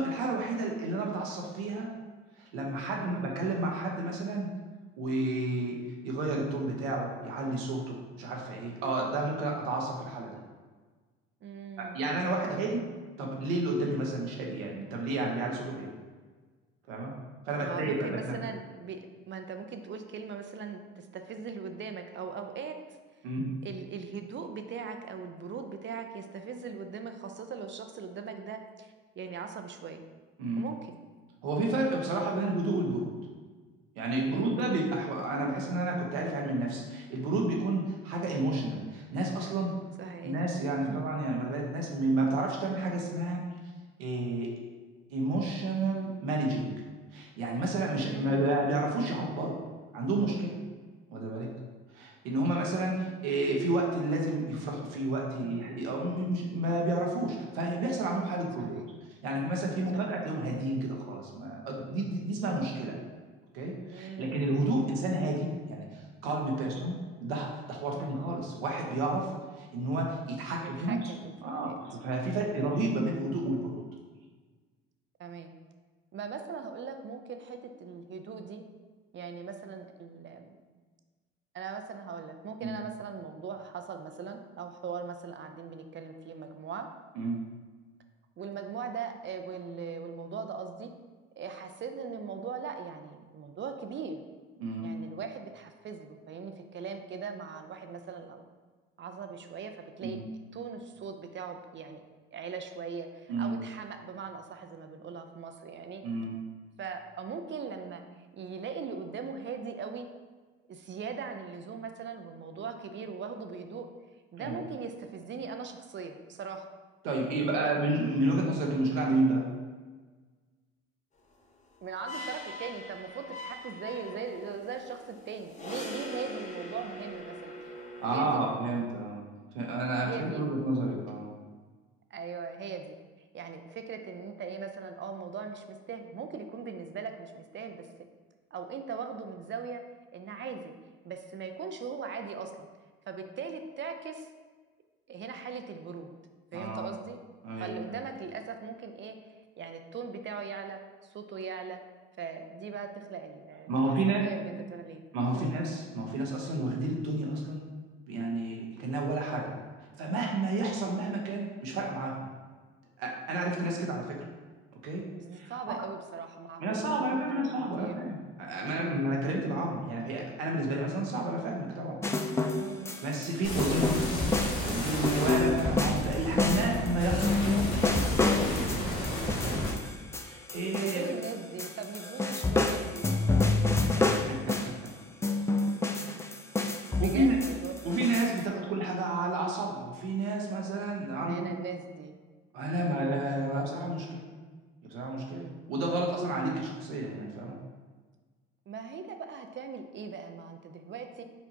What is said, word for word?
الحالة الوحيدة اللي أنا باتعصب فيها لمّا حد باتكلم مع حد مثلًا ويغيّر التون بتاعه، يعلّي صوته، مش عارفة إيه، آه ده ممكن أتعصب في الحالة دي. أ إمم. يعني أنا واحد هادي، طب ليه اللي قدامي مثلًا مش هادي يعني؟ طب ليه يعني بيعلّي صوته ليه؟ فاهمة؟ فأنا ما هو باتضايق ممكن مثلًا ب ما أنت ممكن تقول كلمة مثلًا تستفز اللي قدامك، أو أوقات إمم. ال الهدوء بتاعك أو البرود بتاعك يستفز اللي قدامك، خاصةً لو الشخص اللي قدامك ده يعني عصبي شوية، إمم. فممكن. هو في فرق بصراحة بين الهدوء والبرود. يعني البرود ده بيبقى حو أنا باحس إن أنا كنت قاري في علم النفس، البرود بيكون حاجة emotional، ناس أصلًا صحيح. ناس يعني طبعًا يعني خلي بالِك ناس م ما بتعرفش تعمل حاجة اسمها آآ emotional managing، يعني مثلًا مش ما إمم. بي بيعرفوش يعبّروا، عندهم مشكلة واخدة بالِك؟ إن هُم مثلًا آآ في وقت لازم يفرحوا فيه، وقت يح آه م مش ما بيعرفوش، فبيحصل عندهم حالة برود، صحيح. يعني مثلًا في مفاجأة صحيح. تلاقيهم هاديين كده خالص، ما دي دي دي اسمها مشكلة، أوكي؟ لكن إمم. الهدوء إنسان هادي يعني calm person ده ح ده حوار تاني خالص، واحد بيعرف إن هو يتحكم في نفسه، يتحكم في آه، الذات. ففي فرق رهيب ما بين الهدوء والبرود. تمام. ما مثلًا هاقول لك ممكن حتّة الهدوء دي، يعني مثلًا ال أنا مثلًا هاقول لك، ممكن أنا إمم. مثلًا موضوع حصل مثلًا أو حوار مثلًا قاعدين بنتكلم فيه مجموعة إمم. والمجموع ده آآ وال والموضوع ده قصدي، آآ حسيت إن الموضوع لأ، يعني الموضوع كبير، إمم. يعني الواحد بيتحفّز له فاهمني، في الكلام كده مع الواحد مثلًا لو عصبي شوية، فبتلاقي إمم. تون الصوت بتاعه ب يعني عِلى شوية أو إمم. اتحمق بمعنى أصح زي ما بنقولها في مصر يعني، إمم. ف ممكن لمّا يلاقي اللي قدّامه هادي أوي زيادة عن اللزوم مثلًا والموضوع كبير وواخده بهدوء، ده أيوه. ممكن يستفزني أنا شخصيًا بصراحة. طيب يبقى من من وجهة نظرِك المشكلة عند مين بقى؟ من عند الطرف التاني، أنت المفروض تتحفز زي زي زي الشخص التاني، ليه ليه لازم الموضوع مهم مثلًا؟ هي دي آه النقطة، فهمت آه، ف أنا هي فهمت دي. وجهة نظرِك آه. أيوه هي دي، يعني فكرة إن أنت إيه مثلًا آه الموضوع مش مستاهل، ممكن يكون بالنسبة لك مش مستاهل بس أو أنت واخده من زاوية إن عادي، بس ما يكونش هو عادي أصلًا، فبالتالي بتعكس هنا حالة البرود، فهمت آه، قصدي؟ فاللي أيوه، أيوه. قدامك للأسف ممكن إيه، يعني الtone بتاعه يعلى، صوته يعلى، فدي بقى تخلق ال ما هو في ناس العصبية اللي أنت بتقول عليها. ما هو في إمم. ناس ما هو في ناس أصلًا واخدين الدنيا أصلًا يعني كأنها ولا حاجة، فمهما يحصل مهما كان مش فارقة معاهم. أ أنا عرفت ناس كده على فكرة، أوكي؟ بس دي صعبة آه، أوي بصراحة مع ما هي كل صعبة أنا الضغوط فاهم إنها اللي صعبة أنا مدياهم. فاهم، أ ما أنا ما أنا كلمت معاهم، يعني هي أنا بالنسبة لي مثلًا صعبة أنا فاهمِك طبعًا، إمم. بس في طريقة ولا بأي حاجة مهما يحصل مين آآ الناس دي؟ طب نبهوني شوية. وفي ن بجد والله. وفي ناس بتاخد كل حاجة على أعصابها، وفي ناس مثلًا اشمعنى عندهم الناس دي؟ ما لا ما ده ده بصراحة مشكلة، دي بصراحة مشكلة، وده غلط أصلًا عليكِ شخصيًا يعني فاهمة؟ ما هي ده بقى هتعمل إيه بقى؟ ما أنت دلوقتي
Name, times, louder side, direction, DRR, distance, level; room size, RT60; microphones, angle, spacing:
voice 1, 0.0-1.9 2.4-4.5 5.0-10.4 11.8-12.8 13.2-15.9 16.9-17.1 17.4-18.4 23.2-23.5 30.4-30.7 31.4-33.1 34.0-39.7 40.2-43.4 44.0-44.5 45.1-46.7 47.1-49.6 49.9-50.6 51.1-51.5 51.9-58.8 59.2-62.9 63.5-69.3 69.6-73.8 82.6-82.8 87.1-87.4 94.6-94.9 100.0-100.3 103.3-103.6 106.0-106.3 114.4-114.6 117.0-119.5 127.8-129.2 129.5-131.3 146.5-146.9 147.4-148.0 153.7-154.2 155.1-157.6 158.1-159.5 160.0-162.2 163.0-164.2 164.8-165.0 165.3-165.5 166.6-172.5 173.0-174.2 174.6-177.7 178.2-178.7 179.2-179.6 180.2-181.1 184.0-184.8 186.0-186.1 187.0-187.4 187.8-191.5 192.5-194.2 194.9-195.4 195.7-197.6, right 2 dB, 85° right, 0 dB, 0.9 m, -31 dB
voice 2, 11.4-12.0 12.5-12.9 17.6-19.0 19.3-23.0 23.6-30.0 30.6-31.0 34.3-34.6 40.0-40.4 40.9-41.1 48.0-48.5 55.4-55.6 58.6-58.9 59.9-60.2 63.9-64.4 64.9-65.1 66.6-66.9 67.9-68.1 70.6-71.8 72.3-72.7 75.2-75.5 76.1-78.6 79.1-80.6 81.5-86.9 88.4-90.9 91.4-94.2 94.8-98.4 99.0-100.2 100.5-102.0 102.3-106.0 106.8-108.0 108.3-110.1 110.7-113.9 114.3-116.6 117.3-117.7 121.8-127.5 128.1-128.4 130.0-130.5 132.1-133.0 133.3-137.9 138.5-139.8 140.1-140.7 141.0-142.7 143.1-144.3 145.1-146.1 146.5-147.2 147.6-149.2 149.6-150.8 151.1-151.8 152.2-155.0 155.3-155.5 165.1-168.0 168.7-169.0 172.5-172.9 178.7-179.0 180.8-184.2 186.9-187.7 188.5-188.8 191.3-192.1 192.8-193.0 195.3-195.6 198.7-201.2, right 6 dB, 40° right, 7 dB, 0.6 m, -40 dB
sound 1, 121.3-128.6, left 1 dB, 25° left, 0.9 m, -43 dB
sound 2, 172.0-173.3 173.6-181.3 181.6-184.9 185.2-188.4, left 2 dB, 10° left, 0.4 m, -29 dB
sound 3, 173.4-179.7, left 1 dB, 80° left, 1.4 m, -33 dB
4.4 x 4.3 x 2.8 m, 1.4 s
hypercardioid pair, 60°, 29 cm